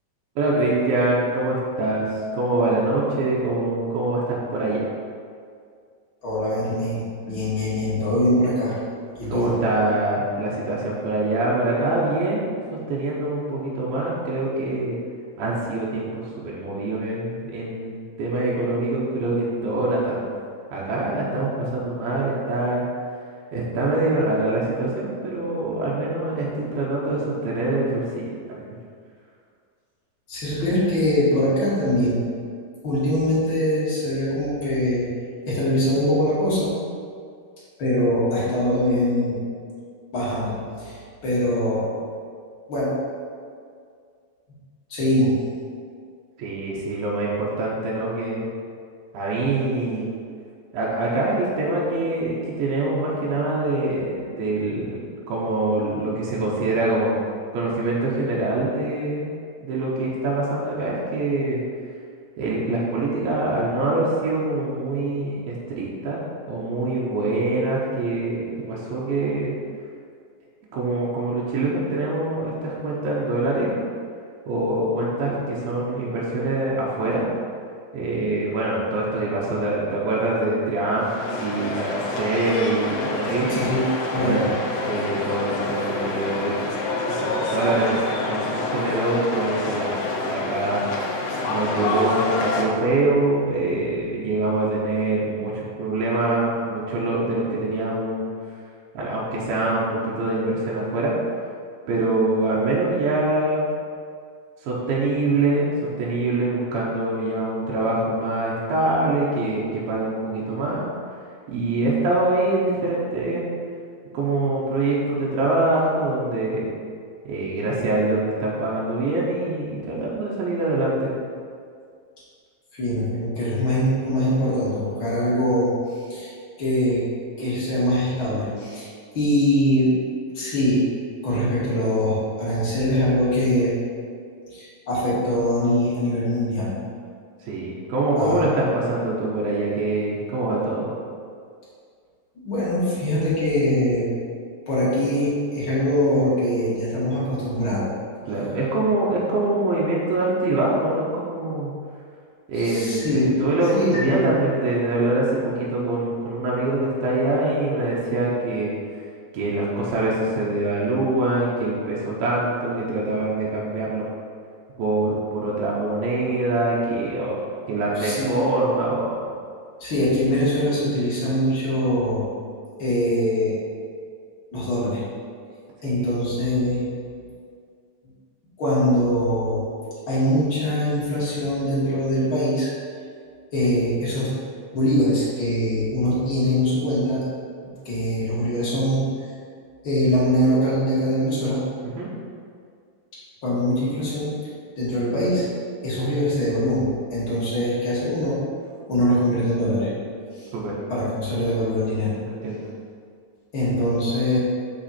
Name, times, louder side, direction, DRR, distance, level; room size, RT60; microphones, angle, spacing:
voice 1, 0.4-2.1 2.3-4.9 9.3-12.5 12.9-15.0 15.4-20.2 20.7-22.8 23.5-28.2 28.5-28.6 46.4-48.5 49.1-50.1 50.7-55.0 55.3-57.2 57.5-59.3 59.6-61.6 62.4-66.2 66.5-69.6 70.7-73.8 74.5-77.3 77.9-81.1 81.4-83.6 84.2-84.5 84.8-86.6 87.1-89.9 90.2-90.8 91.5-98.2 98.9-101.1 101.9-103.6 104.7-105.7 106.0-110.9 111.5-113.4 114.1-116.7 117.2-121.1 137.5-140.9 148.3-151.7 152.5-158.7 159.3-164.1 164.8-167.4 167.7-169.2 175.8-176.0 191.8-192.1 200.5-200.8 202.3-202.6, right 2 dB, 85° right, -5 dB, 2.8 m, -24 dB
voice 2, 6.2-8.7 9.2-9.5 30.3-32.2 32.8-35.0 35.5-36.7 37.8-39.4 40.1-41.9 42.7-42.9 44.9-45.3 83.5-84.5 122.7-125.7 126.1-126.3 126.6-127.1 127.4-129.9 130.3-130.9 131.2-133.8 134.5-136.7 138.2-138.5 142.4-144.1 144.7-147.9 152.5-153.4 153.7-154.2 168.0-168.3 169.8-172.3 172.8-173.6 174.5-175.0 175.8-176.8 178.6-179.7 180.1-182.7 183.5-184.3 184.7-187.2 187.9-189.1 189.8-191.6 193.4-194.3 194.8-195.5 195.8-198.4 198.9-199.9 200.4-200.5 200.9-202.1 203.5-204.4, left 1 dB, 40° left, -9 dB, 2.3 m, -22 dB
sound 1, 81.0-92.6, left 2 dB, 70° left, 2.0 m, -27 dB
6.0 x 6.0 x 4.3 m, 2.2 s
omnidirectional pair, 4.1 m